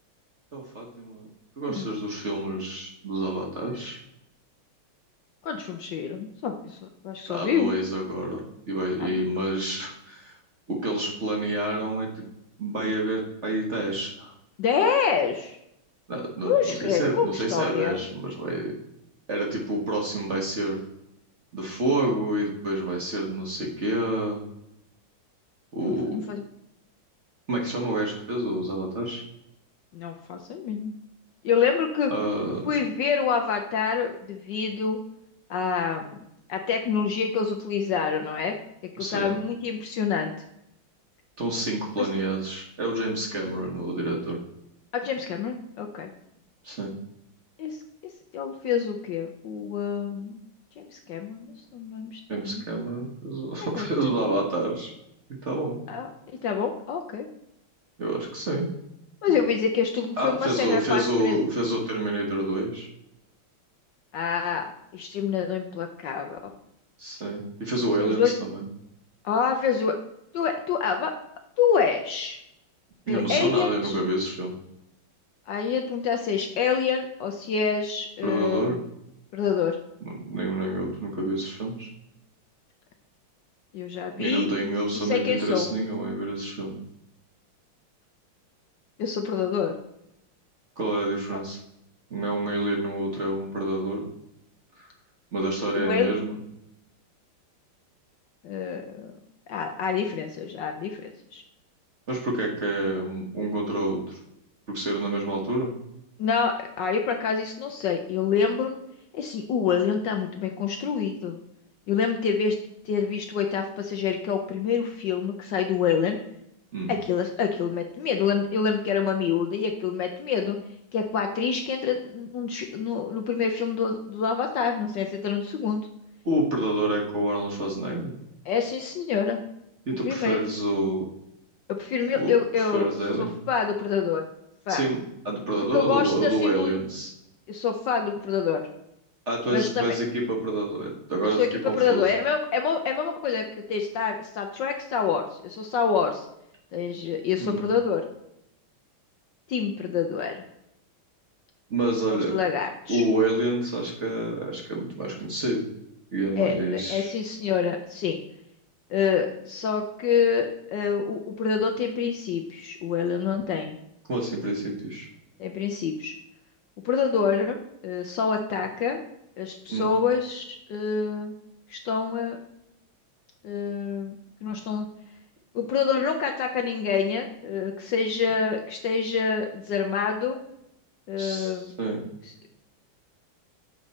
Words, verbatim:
Então, Fátima, tu Hum. gostas dos filmes dos Avatares? Quantos filmes saíram? Só, só, acho que só Há vi um. dois agora, e vai, Ah, e- mas o que eles planearam é tipo, vai haver aí dez. dez! Não, não, não Pois, sei se é, é não pouca sei se é história. dez, mas vai. Era tipo o próximo vai ser de fogo e depois vai ser de não sei quê. Não, não O. faz, Como é que se chama o gajo que fez os Avatares? não faço a mínima. Eu lembro que Ah, fui ver o Avatar devido à, à tecnologia que eles utilizaram, não é? Aquilo estava sim. muito impressionante. Estão cinco Mas, planeados. É o James Cameron, o diretor. ah, James Cameron? Ok. Sim. Esse, esse- ele fez o quê? O ah, James Cameron? Isso não me lembro James estranho. Cameron fez, o- fez os Avatares. E tá bom. Ah, e tá bom? Ah, ok. Eu acho que sim. Mas eu ouvi dizer que este último foi Ah, uma fez o, cena fez quase três. o, fez o Terminator dois. Ah, Exterminador Implacável. Sim. E fez o Os Aliens dois. também. Ah, fez o. Tu, é- tu, ah, va- tu és de Eu não sou nada, eu aliens. nunca vi esse filme. Aí ia perguntar se és alien ou se és eh, Predador? predador. Nem um nem eu nunca vi esses filmes. Eu já E não vi tenho e sei absolutamente quem interesse sou. nenhum em ver esses filmes. Eu sou predador. Qual é a diferença? Um é um alien, no outro é um predador. Mas a história é O a al- mesma. eh, há, há diferenças, há diferenças. Mas porquê é que é um, um contra o outro? Porque saíram na mesma altura? Não, aí por acaso isso não sei. Eu lembro, assim, o alien está muito bem construído. Eu lembro de ter visto, ter visto o Oitavo Passageiro, que é o primeiro filme que sai do Alien. Hum. Aquilo, aquilo mete medo. Eu lembro, eu lembro que era uma miúda e aquilo mete medo. Que é com a atriz que entra num dos- no, no primeiro filme do, do Avatar. Não sei se entra no segundo. O Predador é com o Arnold Schwarzenegger. É sim, senhora. E O tu primeiro. preferes o. Eu prefiro mil. Eu, o eu preferes sou Alien? fã do Predador. Fã. Sim, a do Porque eu Predador ou gosto do, da ou do simbologia. Aliens? Eu sou fã do Predador. Ah, tu Mas és, tu és também. equipa Predador. Eu Agora sou fiquei equipa Predador. É, confuso. mesmo- é, mesmo- é a mesma coisa que tem Star, Star Trek, Star Wars. Eu sou Star Wars. Tens- Eu sou Hum. Predador. Time Predador. Mas Os olha, lagartos. o Aliens acho que é, acho que é muito mais conhecido. E é É, é mais. sim, senhora. Sim. Uh, só que uh, o, o Predador tem princípios. O Alien não tem. Como assim, princípios? Tem princípios. O Predador uh, só ataca as Hum. pessoas uh, que estão. uh, uh, que não estão. O Predador nunca ataca ninguém uh, que, seja, que esteja desarmado. uh, Sim.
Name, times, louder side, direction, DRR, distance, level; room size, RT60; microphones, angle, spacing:
voice 1, 0.5-1.3 1.6-4.0 7.3-8.4 8.7-10.4 10.7-12.2 12.6-14.3 16.1-18.7 19.3-20.8 21.5-24.4 25.7-26.2 27.5-29.2 32.1-32.6 39.0-39.3 41.4-44.4 46.6-46.9 52.3-54.9 55.4-55.8 58.0-58.7 60.2-62.9 67.0-68.7 73.1-74.6 78.2-78.8 80.0-81.9 84.2-86.8 90.8-91.6 92.1-94.1 94.8-94.9 95.3-96.4 102.1-104.2 104.7-105.7 116.7-116.9 126.2-128.1 129.9-131.0 132.1-132.3 132.6-133.4 134.7-135.0 135.2-137.1 139.3-142.1 147.4-147.7 151.7-152.4 152.9-155.6 156.1-157.1 164.1-165.1 169.7-169.9 181.2-182.0, right 1 dB, 40° right, 0 dB, 1.2 m, -28 dB
voice 2, 5.4-6.8 7.0-7.8 9.0-9.1 14.6-15.6 16.4-18.1 25.8-26.4 29.9-30.9 31.4-32.1 32.6-35.0 35.5-36.2 36.5-38.5 39.0-40.3 42.0-42.1 44.9-46.1 47.6-47.8 48.3-50.4 50.8-52.6 53.6-54.1 55.9-56.1 56.4-57.3 59.2-61.4 64.1-64.6 64.9-66.5 68.0-68.3 69.2-69.9 70.3-71.1 71.6-72.4 73.1-74.0 75.5-78.9 79.3-79.8 83.7-85.7 89.0-89.7 91.3-91.4 95.8-96.1 98.4-99.1 99.5-101.4 106.2-108.8 109.1-111.4 111.9-112.5 112.8-116.2 116.9-120.6 120.9-125.8 128.5-129.4 130.0-130.4 131.7-132.9 133.2-134.2 134.7-134.8 135.7-136.7 137.5-138.6 139.5-139.9 141.3-146.3 146.7-148.0 149.5-150.4 152.3-153.0 156.4-158.2 158.9-163.8 165.4-166.1 166.8-169.0 169.4-171.3 171.7-172.4 173.4-174.2 174.4-174.9 175.5-180.4 181.1-181.7, left 6 dB, 70° left, 4 dB, 1.1 m, -27 dB
7.3 x 5.0 x 4.1 m, 0.80 s
omnidirectional pair, 2.4 m